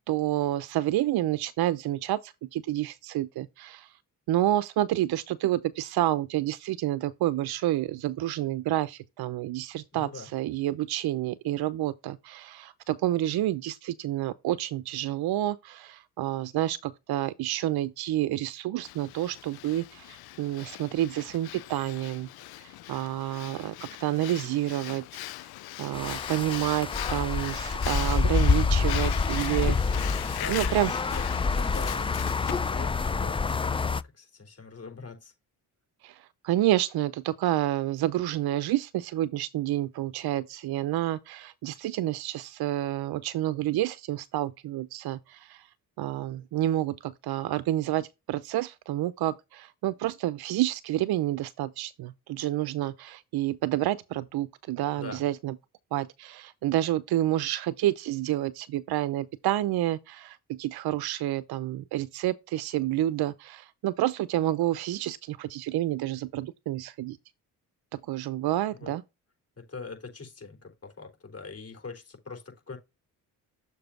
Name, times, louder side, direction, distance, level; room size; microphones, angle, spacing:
voice 1, 0.1-4.0 4.3-22.3 22.6-25.1 25.4-25.5 25.8-29.9 30.5-30.9 36.0-45.7 46.0-55.6 55.9-67.2 67.9-69.0, right 14 dB, 65° right, 0.7 m, -29 dB
voice 2, 9.9-10.3 30.1-35.3 54.9-55.2 68.7-68.9 69.6-72.8, left 4 dB, 35° left, 3.9 m, -43 dB
Breathing, 18.8-33.9, left 17 dB, 65° left, 0.5 m, -40 dB
sound 1, 25.9-34.0, left 4 dB, 15° left, 0.4 m, -27 dB
6.9 x 2.9 x 5.8 m
supercardioid pair, 55°, 41 cm